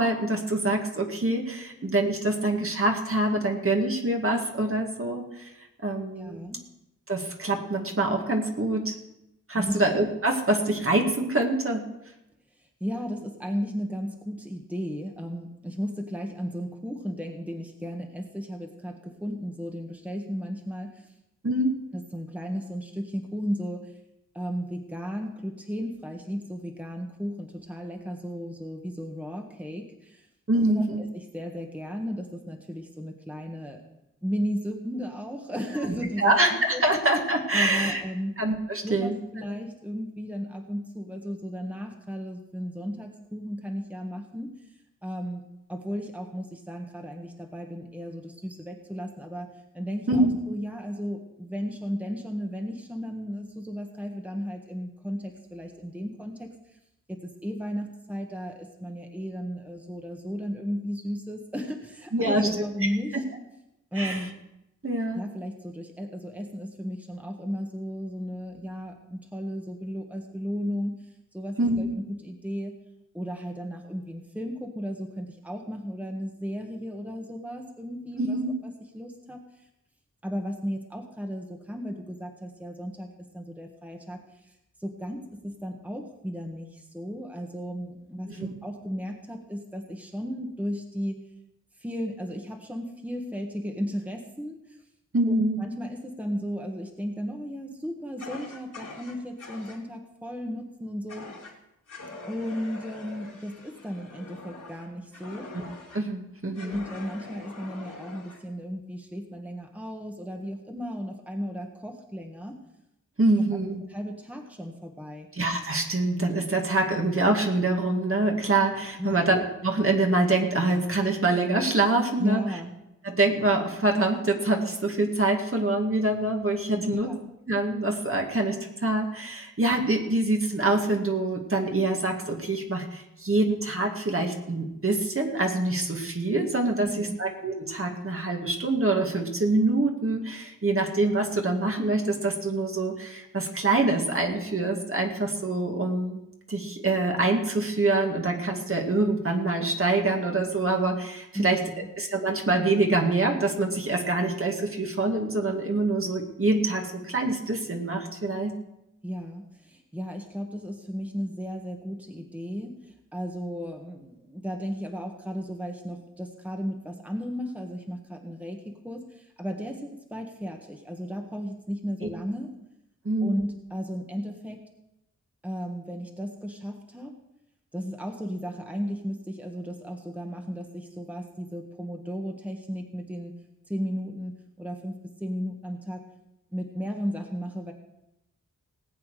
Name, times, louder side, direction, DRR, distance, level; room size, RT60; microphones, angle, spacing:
voice 1, 0.0-5.5 5.8-6.4 7.1-9.0 9.5-11.9 21.4-21.8 30.5-31.0 36.2-38.0 38.4-39.2 50.1-50.4 62.1-62.5 64.0-64.2 64.8-65.2 71.6-71.9 78.2-78.5 88.4-88.5 95.1-95.6 105.5-105.7 105.9-106.8 113.2-113.9 115.3-122.4 123.0-127.1 127.5-128.6 128.8-146.2 146.5-151.6 152.0-158.5 173.1-173.3, right 2 dB, 45° right, 2 dB, 2.2 m, -25 dB
voice 2, 6.2-6.6 9.5-9.8 12.8-21.1 21.9-23.9 24.3-30.3 30.7-33.8 34.2-36.8 37.5-38.3 38.8-44.5 45.0-56.5 57.1-63.2 63.9-64.3 65.1-71.0 71.3-72.8 73.1-78.4 78.6-79.4 80.2-83.1 83.3-84.2 84.8-91.2 91.8-94.6 95.3-101.3 102.3-105.5 106.6-112.6 113.9-115.3 119.0-119.2 122.2-122.7 126.9-127.2 136.7-137.2 151.3-151.9 159.0-172.6 173.2-174.6 175.4-177.2 177.7-183.3 183.7-186.0 186.5-187.7, equal, 5° right, 3 dB, 1.5 m, -34 dB
Fire, 98.2-99.8 101.1-101.5 101.9-106.0 106.5-108.4, left 2 dB, 80° left, 3.5 m, -44 dB
19.0 x 8.6 x 4.9 m, 0.87 s
wide cardioid pair, 80°, 31 cm